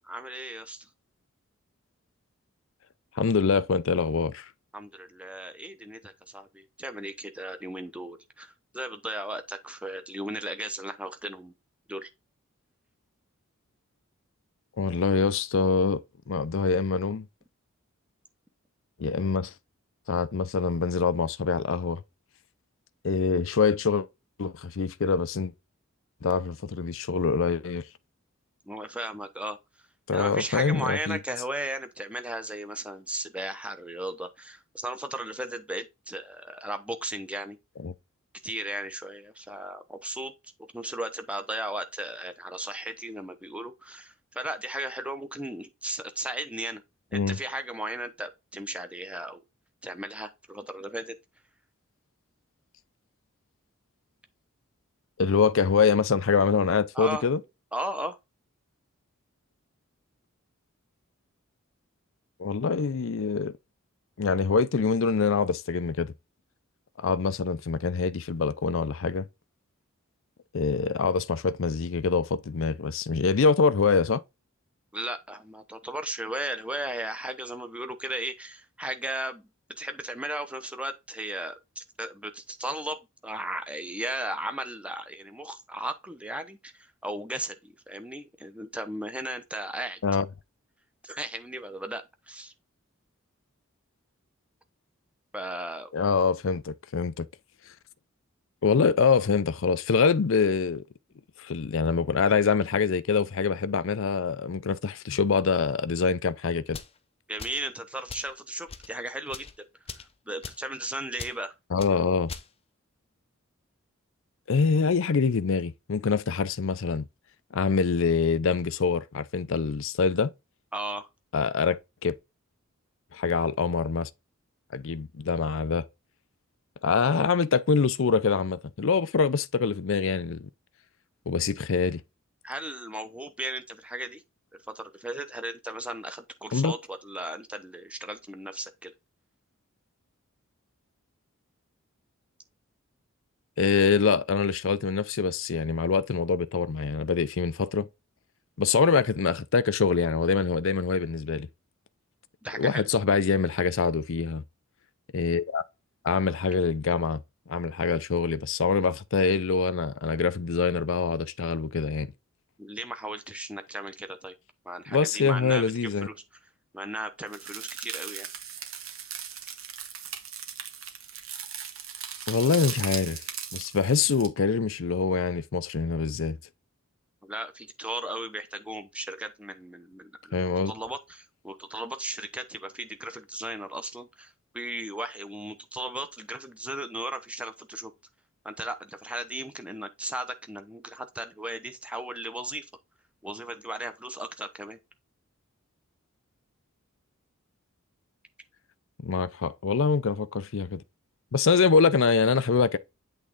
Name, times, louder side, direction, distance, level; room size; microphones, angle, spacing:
voice 1, 0.0-0.9 4.7-11.5 11.9-12.1 28.7-29.6 30.1-37.6 38.4-40.3 40.6-46.8 47.1-49.4 49.8-51.2 56.9-57.3 57.7-58.2 74.9-79.5 79.8-90.0 91.0-92.5 95.3-95.9 107.3-109.5 109.9-111.5 120.7-121.1 132.4-134.2 134.7-138.9 152.4-152.9 162.6-164.3 164.6-166.1 166.7-168.3 177.2-187.9 188.4-192.7 193.2-194.8, right 1 dB, 5° right, 0.9 m, -36 dB
voice 2, 3.2-4.5 14.8-17.3 19.0-19.5 20.1-22.0 23.0-24.1 24.4-25.5 26.2-27.8 30.1-31.2 37.8-37.9 47.1-47.4 55.2-57.4 62.4-63.5 64.2-66.1 67.0-69.2 70.5-74.2 90.0-90.3 95.9-97.3 98.6-100.8 101.4-106.8 111.7-112.3 114.5-117.1 117.5-120.3 121.3-122.1 123.1-124.1 124.7-125.9 126.8-130.5 131.3-132.0 136.5-136.7 143.6-147.9 148.6-151.5 152.6-154.4 155.1-155.6 156.0-157.2 157.5-162.1 164.9-166.1 172.3-173.2 173.5-176.4 180.3-180.7 199.0-200.8 201.3-202.8, left 5 dB, 65° left, 0.5 m, -25 dB
sound 1, 106.7-107.0 107.4-107.7 108.1-108.3 108.7-108.9 109.3-109.5 109.9-110.1 110.4-110.7 111.2-111.4 111.8-111.9 112.3-112.5, left 5 dB, 30° left, 0.6 m, -40 dB
sound 2, 167.3-174.3, right 8 dB, 75° right, 1.5 m, -38 dB
8.3 x 3.6 x 3.6 m
head